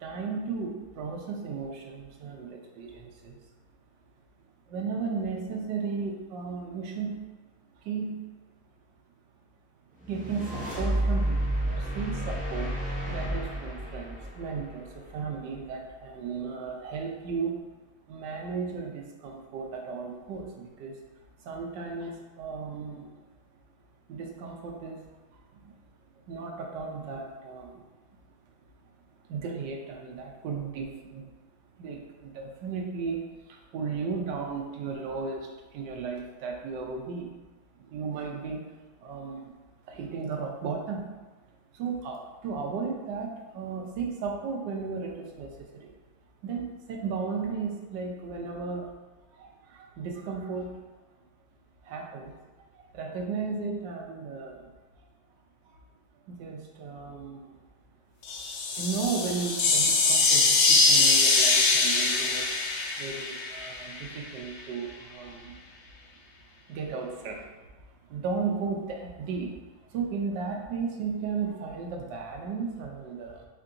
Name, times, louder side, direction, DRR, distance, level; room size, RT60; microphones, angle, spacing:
voice 1, 0.0-3.4 4.7-7.3 7.8-8.3 10.1-12.7 13.1-17.5 18.1-21.0 21.4-23.1 24.1-25.8 26.1-27.9 28.6-28.7 29.3-31.3 31.8-37.3 37.8-38.7 39.0-39.5 39.8-41.2 41.7-45.9 46.4-48.9 49.3-50.7 51.8-54.7 55.0-55.1 55.6-55.8 56.3-57.6 58.7-65.7 65.9-73.5, right 5 dB, 70° right, 0 dB, 1.3 m, -35 dB
sound 1, 10.0-15.3, right 1 dB, 5° right, 0.9 m, -31 dB
sound 2, 58.2-64.1, left 3 dB, 90° left, 1.5 m, -23 dB
3.8 x 3.5 x 3.7 m, 1.3 s
omnidirectional pair, 2.1 m